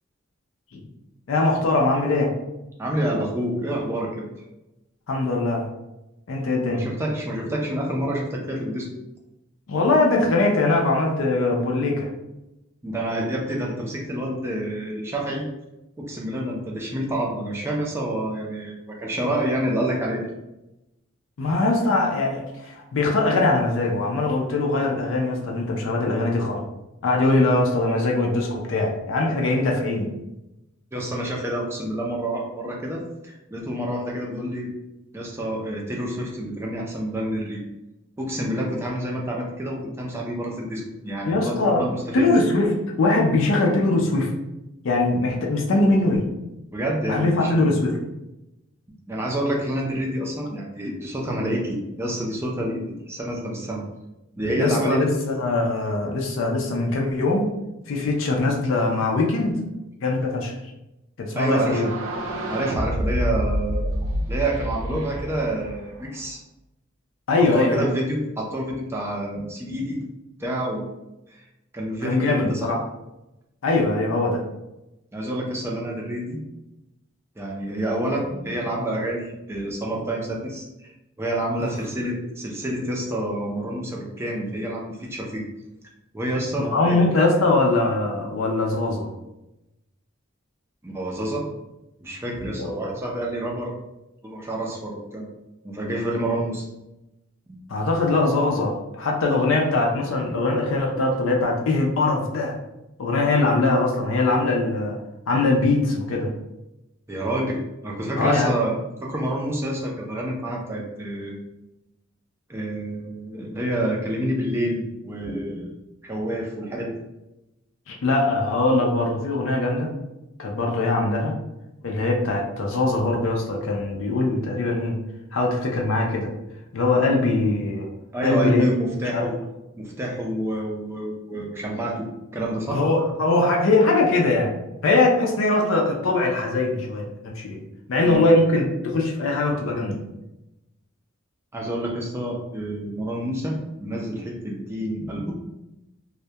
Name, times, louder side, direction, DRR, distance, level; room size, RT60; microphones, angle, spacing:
voice 1, 1.3-2.3 5.1-5.7 6.3-6.8 9.7-12.1 21.4-26.6 27.0-30.1 41.3-41.8 42.1-44.3 44.8-46.3 47.1-48.0 54.6-57.5 57.9-59.6 60.0-60.5 61.2-61.9 67.3-67.9 72.0-72.8 73.6-74.4 81.6-81.7 86.6-89.1 92.6-92.7 97.7-102.6 103.0-105.0 105.3-106.3 108.2-108.5 117.9-119.9 120.4-121.4 121.8-125.0 125.3-126.3 126.7-127.9 128.2-128.7 129.1-129.3 132.7-134.5 134.8-137.6 137.9-140.0, left 2 dB, 65° left, 1 dB, 0.4 m, -21 dB
voice 2, 2.8-4.2 6.7-8.9 12.8-15.4 16.0-20.3 21.4-21.5 30.9-34.7 35.1-37.6 38.2-42.3 46.7-47.5 49.1-53.8 54.4-55.0 61.3-61.8 62.5-63.9 64.3-66.4 67.5-70.0 70.4-70.9 71.7-72.7 75.1-76.4 77.4-80.9 81.2-85.4 86.1-87.0 90.8-91.4 92.0-93.8 94.2-95.3 95.6-96.7 97.5-97.7 107.1-107.6 107.8-108.7 109.0-111.4 112.5-115.7 116.0-116.9 128.1-129.3 129.8-132.0 132.3-132.8 138.0-138.3 141.5-145.3, right 1 dB, 15° right, -1 dB, 0.4 m, -28 dB
sound 1, 61.4-66.2, equal, 85° right, 0.4 m, -28 dB
2.2 x 2.1 x 2.7 m, 0.94 s
head